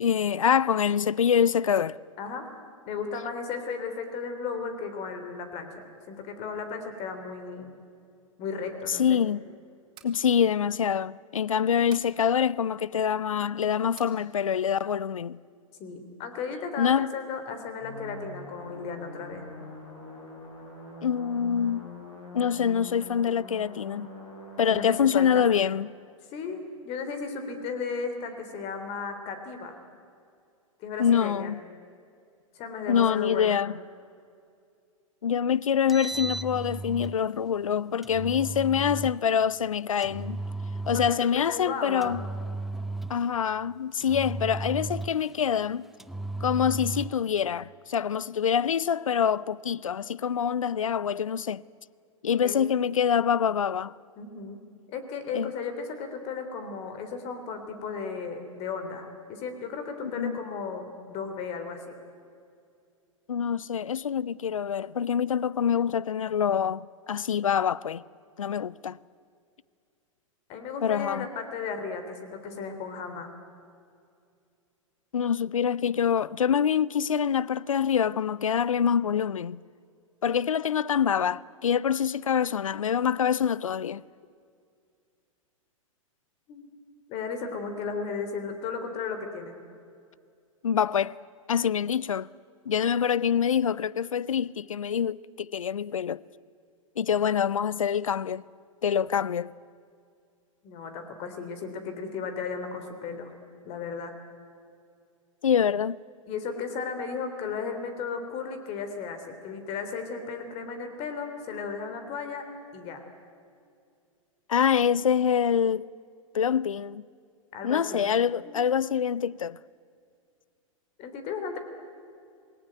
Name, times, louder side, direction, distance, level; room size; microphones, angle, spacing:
voice 1, 0.0-2.0 8.9-9.4 10.0-15.4 16.8-17.1 21.0-21.9 22.3-24.1 24.6-25.9 31.0-31.6 32.9-33.8 35.2-40.4 40.9-42.2 43.1-45.9 46.4-51.6 52.2-54.0 55.3-55.5 60.0-60.4 63.3-68.0 68.4-69.0 70.8-71.3 75.1-79.6 80.2-84.0 90.6-91.1 91.5-92.3 92.7-96.2 97.0-98.4 98.8-99.5 105.4-106.0 114.5-115.9 116.3-117.0 117.6-119.6, left 8 dB, 75° left, 0.6 m, -25 dB
voice 2, 2.9-7.8 8.4-9.2 15.8-19.5 24.7-25.5 26.3-29.7 30.8-31.5 32.5-33.6 40.9-42.2 52.4-52.6 54.2-54.6 54.9-62.0 70.5-73.3 86.5-86.7 87.1-89.6 100.6-103.3 103.6-104.1 106.3-112.5 112.7-113.0 117.5-118.6 121.0-121.6, left 5 dB, 35° left, 3.4 m, -35 dB
sound 1, 9.9-10.2 11.9-12.2 14.0-14.2, right 8 dB, 25° right, 3.7 m, -50 dB
sound 2, 17.8-24.9, left 2 dB, 55° left, 7.0 m, -44 dB
Engine, 35.7-37.2 38.0-39.2 40.0-41.3 42.0-43.3 44.0-45.3 46.0-47.2, right 2 dB, ahead, 0.5 m, -35 dB
27.0 x 19.0 x 9.2 m
figure-of-eight pair, 100°, 17 cm